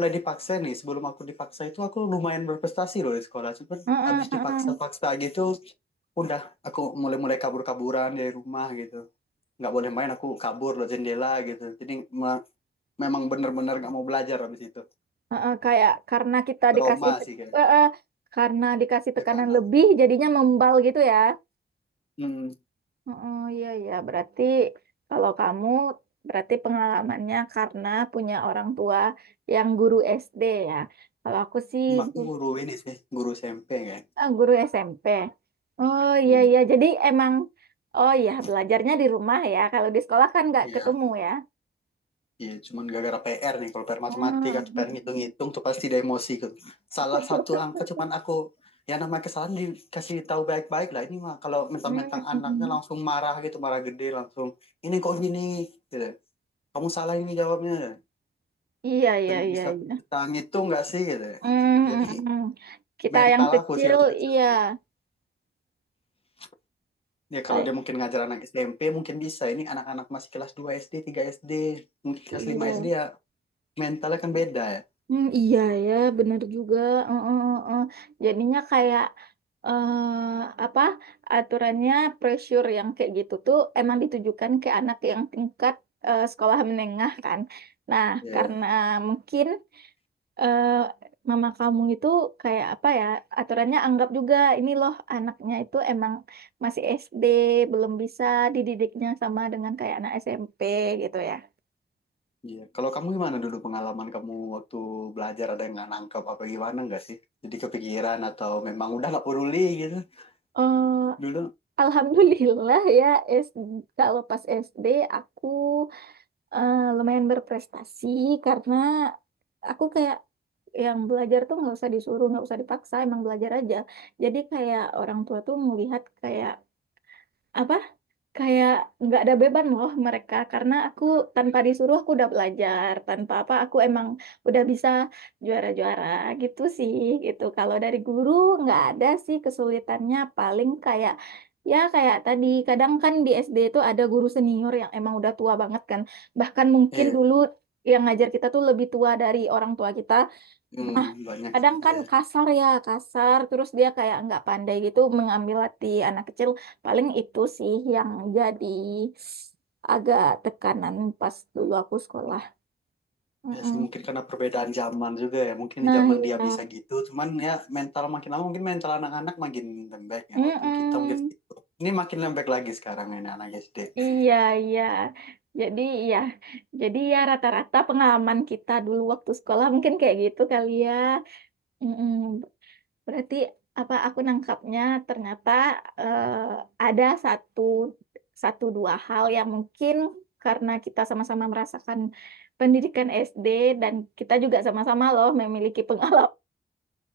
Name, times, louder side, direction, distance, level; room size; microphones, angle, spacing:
voice 1, 0.0-5.7 6.2-9.1 9.6-12.4 13.0-14.8 16.7-17.5 19.3-19.5 22.2-22.5 31.9-34.0 36.3-36.5 40.7-40.9 42.4-48.5 48.9-54.5 54.8-56.1 56.7-58.0 59.3-59.7 60.1-61.4 61.8-62.2 63.1-64.0 67.3-73.2 73.8-74.8 88.2-88.5 102.4-107.2 107.4-110.3 111.2-111.5 146.9-147.1 150.7-151.5 151.9-152.0 162.2-162.4 163.5-171.2 171.8-174.2 182.3-182.4, left 2 dB, 35° left, 1.5 m, -30 dB
voice 2, 3.9-4.8 15.3-17.1 17.5-18.0 18.4-21.4 23.1-24.7 25.1-26.0 26.3-29.1 29.5-30.9 31.2-32.3 34.2-35.3 35.8-37.5 37.9-41.4 44.1-44.9 45.2-45.3 47.1-47.9 51.9-52.8 58.8-60.0 61.4-63.5 63.8-64.8 67.5-67.7 72.3-72.9 75.1-79.3 79.6-85.8 86.0-89.6 90.4-90.9 91.3-101.4 110.6-111.2 111.8-116.1 116.5-119.2 119.6-120.2 120.7-126.6 127.5-127.9 128.3-147.5 147.9-150.4 150.9-151.1 151.5-159.1 159.9-162.5 163.4-163.9 165.8-166.7 170.3-171.3 174.0-181.4 181.8-182.5 183.1-183.5 183.8-187.9 188.4-190.1 190.4-196.3, right 7 dB, 70° right, 0.5 m, -23 dB
6.0 x 4.1 x 4.2 m
wide cardioid pair, 75°, 17 cm